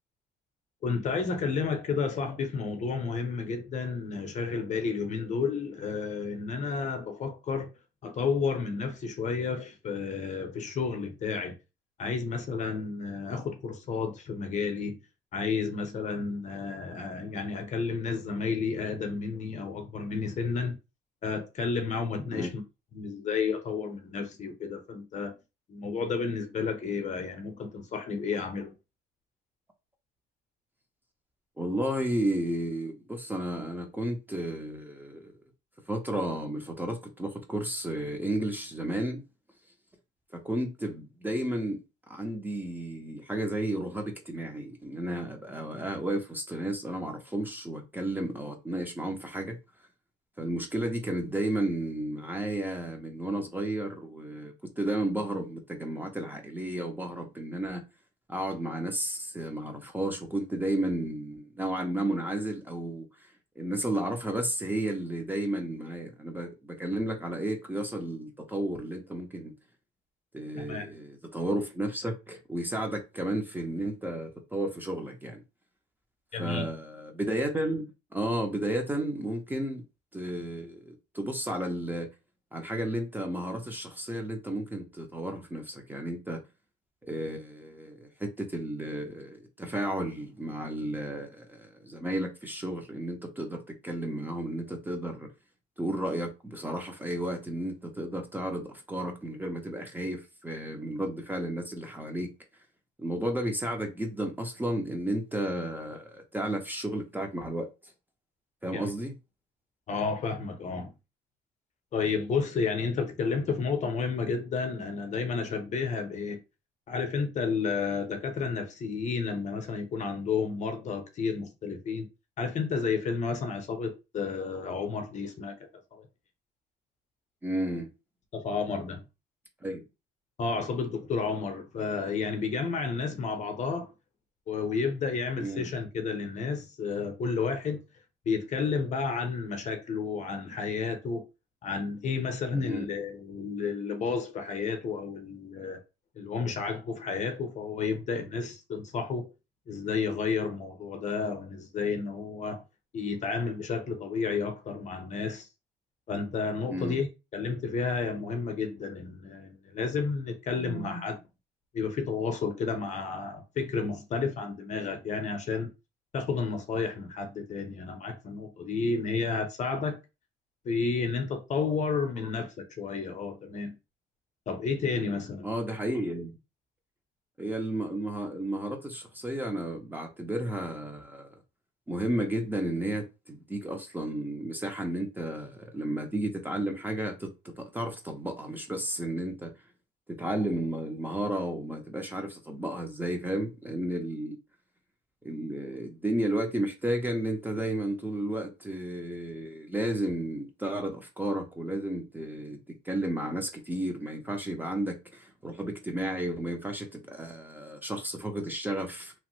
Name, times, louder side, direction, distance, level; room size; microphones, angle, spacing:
voice 1, 0.8-7.7 8.0-11.6 12.0-15.0 15.3-20.8 21.2-22.6 22.9-25.4 25.7-28.7 70.6-70.9 76.3-76.7 108.7-108.9 109.9-110.9 111.9-116.4 116.9-122.1 122.4-125.6 125.9-126.1 128.3-129.0 130.4-133.9 134.5-137.8 138.3-141.2 141.6-145.8 146.2-149.3 149.7-152.6 152.9-155.5 156.1-157.1 157.3-161.2 161.7-165.7 166.1-170.0 170.6-173.8 174.5-175.5, left 5 dB, 45° left, 0.7 m, -31 dB
voice 2, 31.6-35.3 35.9-39.2 40.3-49.6 50.4-57.8 58.3-63.1 63.6-69.5 70.3-75.4 76.4-79.8 80.1-82.1 82.5-86.4 87.1-95.3 95.8-102.3 103.0-107.7 108.6-109.1 127.4-127.9 129.6-129.8 135.4-135.7 142.5-142.9 156.7-157.0 160.6-161.0 175.4-176.4 177.4-181.3 181.9-189.5 190.2-194.4 195.2-202.6 202.8-209.1, right 1 dB, 10° right, 0.6 m, -33 dB
3.0 x 2.1 x 3.0 m
cardioid pair, 110°, 17 cm